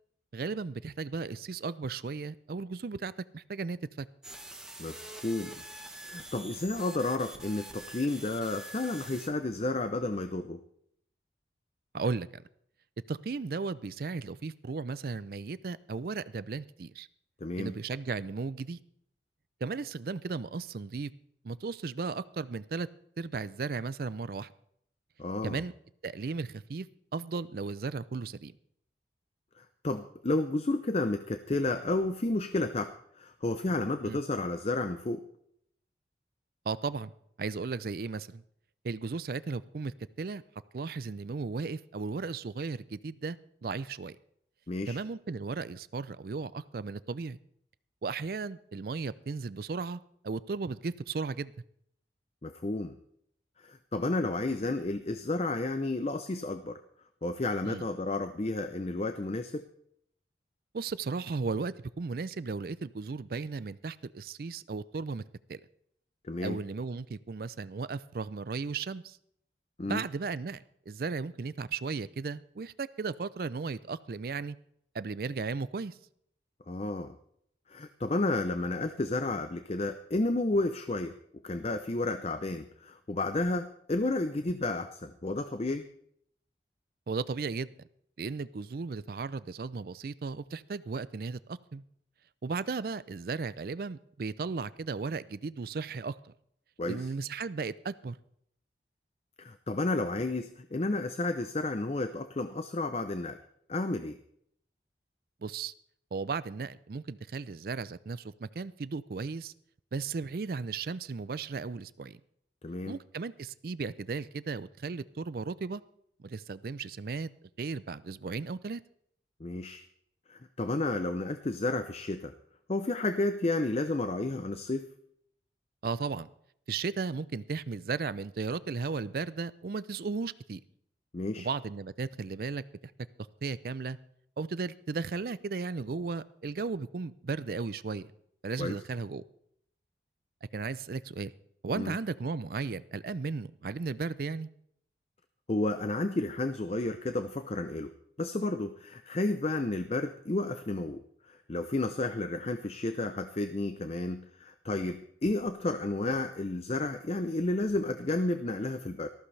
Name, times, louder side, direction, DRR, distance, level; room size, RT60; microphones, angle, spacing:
voice 1, 0.3-4.1 11.9-12.4 13.1-17.1 17.6-18.8 19.6-21.1 21.4-22.9 23.2-24.5 25.4-25.7 26.0-26.9 27.1-28.5 34.0-34.2 36.7-37.1 37.4-38.4 38.8-40.4 40.7-43.4 43.6-44.1 44.9-47.4 48.0-51.5 57.6-57.8 60.7-65.2 65.5-65.6 66.4-69.2 69.9-74.6 74.9-76.0 87.1-87.7 88.2-91.8 92.4-96.3 96.9-98.2 105.4-105.7 106.1-109.5 109.9-112.2 112.9-115.8 116.2-117.3 117.6-118.8 125.8-126.3 126.7-130.6 131.4-132.9 133.4-134.0 134.4-138.1 138.4-139.2 140.5-141.3 141.6-144.5, right 4 dB, 55° right, 17 dB, 0.4 m, -35 dB
sound 1, 4.2-9.3, right 1 dB, 5° right, 1.1 m, -45 dB
voice 2, 4.8-5.5 6.0-10.6 17.4-17.7 25.2-25.6 29.6-35.2 44.7-45.0 52.4-53.0 53.6-56.8 57.2-59.6 66.2-66.6 69.8-70.0 76.7-77.2 77.7-81.2 81.4-85.9 96.8-97.1 99.4-103.4 103.7-104.2 112.6-113.0 119.4-119.8 120.3-122.3 122.7-124.8 131.1-131.5 138.6-138.8 141.7-141.9 145.5-147.9 148.2-159.1, left 2 dB, 35° left, 10 dB, 0.5 m, -31 dB
19.0 x 14.0 x 3.3 m, 0.69 s
head